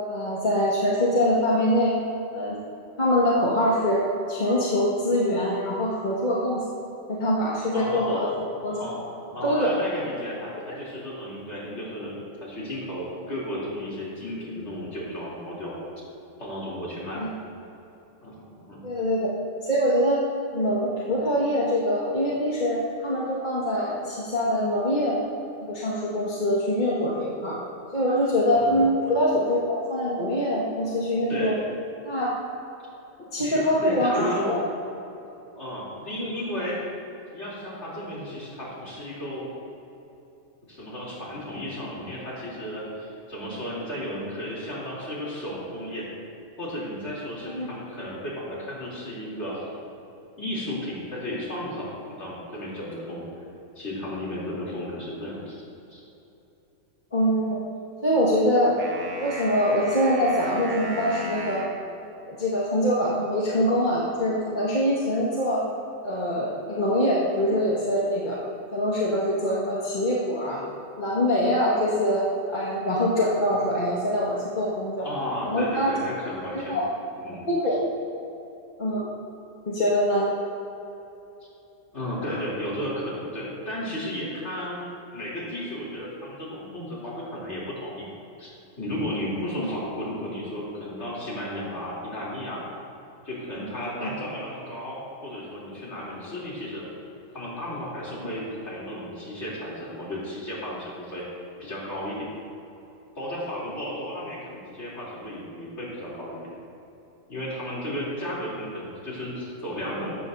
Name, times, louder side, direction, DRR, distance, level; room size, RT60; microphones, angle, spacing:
voice 1, 0.1-2.0 2.3-2.6 3.0-4.0 4.3-6.6 7.1-8.3 8.6-8.8 9.4-9.7 17.1-17.3 18.8-19.3 19.6-20.2 20.5-25.2 25.6-27.6 27.9-31.5 32.0-32.3 33.3-34.6 36.2-36.4 47.5-47.7 57.1-57.6 58.0-58.8 59.2-61.6 62.3-65.6 66.0-68.4 68.7-70.6 71.0-72.2 72.5-75.1 75.4-75.9 76.5-76.9 77.5-77.8 78.8-79.0 79.7-80.3 82.3-82.4 89.5-89.7 94.0-94.1, equal, 35° left, -7 dB, 2.1 m, -24 dB
voice 2, 7.7-15.8 16.4-17.2 18.2-18.8 28.5-28.8 31.3-31.7 33.4-34.6 35.5-36.8 37.3-39.5 40.7-46.1 46.6-49.6 50.4-53.2 53.8-55.5 55.9-56.0 75.0-76.8 77.2-77.5 81.9-88.1 88.4-92.7 93.2-96.9 97.3-101.2 101.6-102.3 103.2-106.4 107.3-110.2, equal, 55° left, -6 dB, 3.9 m, -34 dB
sound 1, 58.8-61.8, equal, 70° right, 1.9 m, -35 dB
16.5 x 13.5 x 2.8 m, 2.9 s
omnidirectional pair, 1.4 m